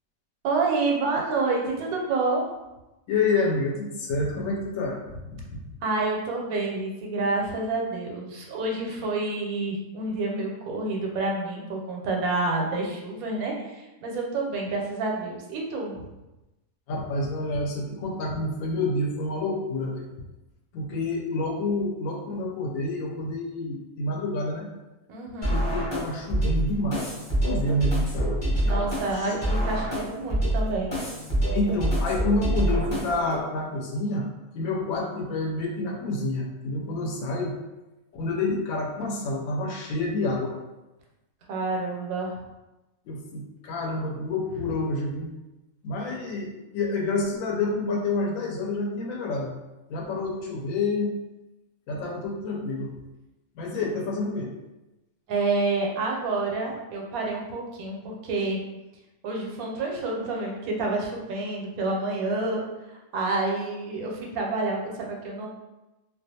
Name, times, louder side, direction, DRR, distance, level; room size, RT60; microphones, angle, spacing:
voice 1, 0.4-2.4 5.8-15.9 25.1-25.6 28.6-30.9 37.0-37.3 41.5-42.4 55.3-58.6 59.2-62.6 62.9-65.5, right 3 dB, 90° right, -1 dB, 1.1 m, -28 dB
voice 2, 3.1-5.2 5.5-5.6 16.9-20.0 20.7-24.7 25.5-27.1 27.4-28.4 29.1-29.3 31.5-34.3 34.5-37.5 38.1-40.5 43.1-45.3 45.8-49.5 49.9-51.1 51.9-52.9 53.6-54.5, left 2 dB, 75° left, -1 dB, 1.0 m, -28 dB
sound 1, 25.4-33.4, equal, 25° left, 0.6 m, -26 dB
2.4 x 2.2 x 2.7 m, 1.0 s
omnidirectional pair, 1.5 m